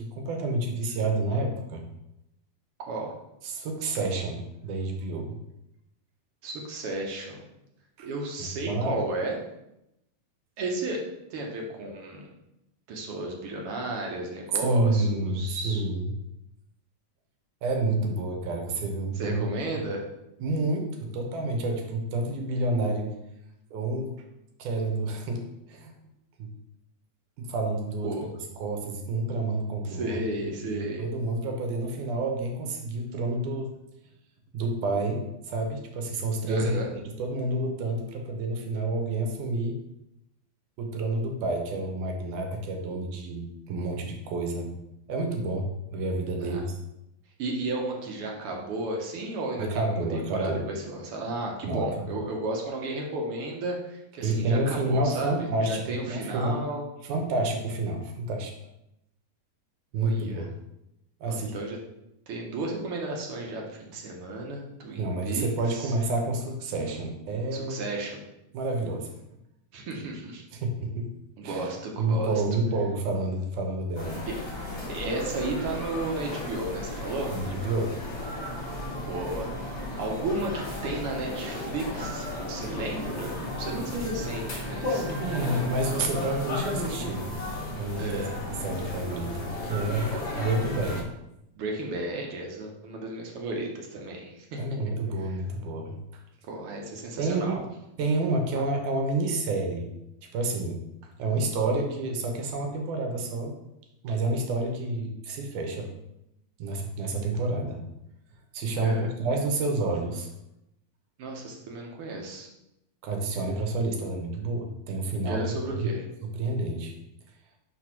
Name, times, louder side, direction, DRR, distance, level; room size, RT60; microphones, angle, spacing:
voice 1, 0.0-1.9 3.4-5.4 8.0-8.1 8.4-9.0 14.6-16.1 17.6-19.4 20.4-23.2 23.7-24.2 24.6-25.4 25.7-25.9 26.4-26.5 27.4-28.2 28.6-33.7 34.5-39.8 40.8-44.7 45.1-46.8 49.6-50.6 51.6-52.2 54.2-56.6 57.0-58.5 59.9-60.5 61.2-61.5 65.0-67.8 68.5-69.1 70.5-71.1 71.4-71.7 72.0-74.2 77.3-78.0 85.2-87.3 87.7-88.2 88.6-91.1 94.6-96.2 97.2-97.7 98.0-99.9 100.3-100.8 101.2-103.6 104.0-105.9 106.6-107.8 108.5-110.3 113.0-115.4 115.7-115.9 116.3-116.9, right 2 dB, 80° right, 3 dB, 2.4 m, -29 dB
voice 2, 6.4-7.4 8.0-9.3 10.6-11.0 11.3-12.3 12.9-15.8 19.2-20.0 28.0-28.3 29.9-31.1 36.5-36.9 46.4-46.6 47.4-56.8 60.0-60.4 61.2-61.8 62.3-65.9 67.5-68.2 69.7-70.4 71.4-72.6 74.3-74.4 74.6-77.3 78.9-85.1 88.0-88.4 90.0-90.5 91.6-94.6 95.2-95.3 96.5-97.6 98.6-98.7 108.8-109.1 111.2-112.5 115.2-116.0, right 2 dB, 60° right, 0 dB, 1.6 m, -33 dB
sound 1, 73.9-91.0, left 1 dB, 35° left, 1.2 m, -34 dB
4.7 x 4.5 x 5.9 m, 0.85 s
omnidirectional pair, 3.6 m